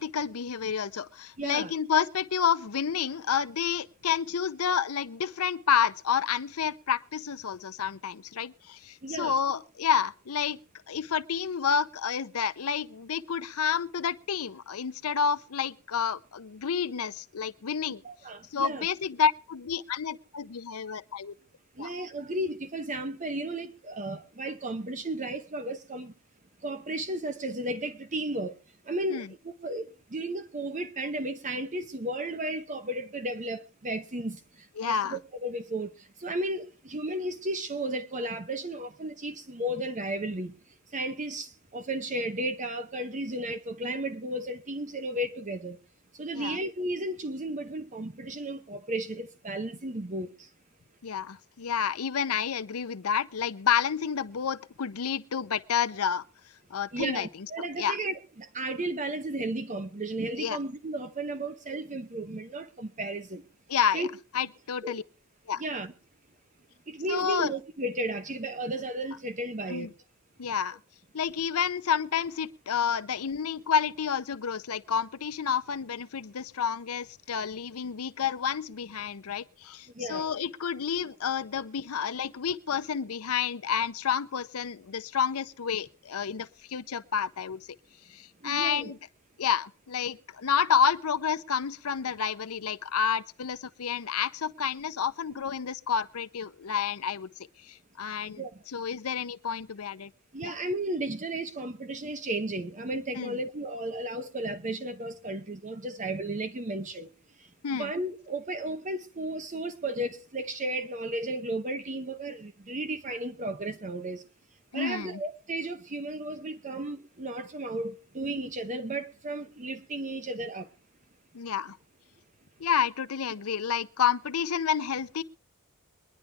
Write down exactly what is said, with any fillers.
tactical behavior also. Yeah. Like in perspective of winning, uh, they can choose the like different paths or unfair practices also sometimes, right? Yeah. So yeah, like if a teamwork uh, is there, like they could harm to the team instead of like uh, greediness, like winning. So Yeah. basic that could be unethical behavior, I would say. Yeah, I agree with you. For example, you know, like uh, while competition drives progress, com- cooperation sustains it, like, like the teamwork. I mean, Hmm. during the COVID pandemic, scientists worldwide cooperated to develop vaccines faster Yeah. than ever before. So, I mean, human history shows that collaboration often achieves more than rivalry. Scientists often share data, countries unite for climate goals, and teams innovate together. So, the Yeah. real key isn't choosing between competition and cooperation, it's balancing the both. Yeah, yeah, even I agree with that. Like balancing the both could lead to better uh, uh, thing, Yeah, I think so. and that's Yeah, like a, the ideal balance is healthy competition. Healthy yeah, competition is often about self improvement, not comparison. yeah, So, yeah. I totally, yeah. yeah, it means being So, motivated actually by others other than threatened by mm, it. yeah, like even sometimes it uh, the inequality also grows. Like competition often benefits the strongest, uh, leaving weaker ones behind, right? Yeah, So it could leave uh, the behi- like weak person behind and strong person the strongest way uh, in the future path, I would say. yeah, And yeah, like not all progress comes from the rivalry. Like arts, philosophy, and acts of kindness often grow in this corporative land, I would say. And yeah. so is there any point to be added? Yeah, Yeah. I mean, in digital age, competition is changing. I mean, Hmm. technology all allows collaboration across countries, not just rivalry, like you mentioned. Hmm. One open open spo- source projects like shared knowledge and global teamwork are redefining progress nowadays. Perhaps the Hmm. next stage of human growth will come not from outdoing each other, but from lifting each other up. Yeah. Yeah, I totally agree. Like competition when healthy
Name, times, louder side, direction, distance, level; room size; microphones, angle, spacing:
voice 1, 0.0-10.6 10.9-18.0 18.5-21.3 21.8-21.9 29.1-29.3 34.8-35.2 46.4-46.6 51.0-56.2 56.7-57.3 57.8-57.9 60.4-60.6 63.7-64.1 64.3-65.0 65.5-65.6 67.1-67.5 69.7-69.9 70.4-70.8 71.1-87.6 88.1-89.0 89.4-97.3 97.6-100.1 100.4-100.5 103.1-103.4 107.6-107.9 114.7-115.2 121.3-121.8 122.6-125.2, left 7 dB, 90° left, 0.6 m, -29 dB
voice 2, 1.4-1.7 9.0-9.4 18.0-18.9 21.8-26.1 26.6-28.5 28.9-34.4 34.8-40.5 40.9-45.8 46.1-50.5 56.9-63.4 63.9-64.1 64.8-65.0 65.6-65.9 66.9-69.9 79.9-80.3 88.4-88.9 98.4-98.5 100.3-107.1 107.7-114.2 114.7-120.7, right 1 dB, 35° right, 0.9 m, -34 dB
22.5 x 10.5 x 3.4 m
head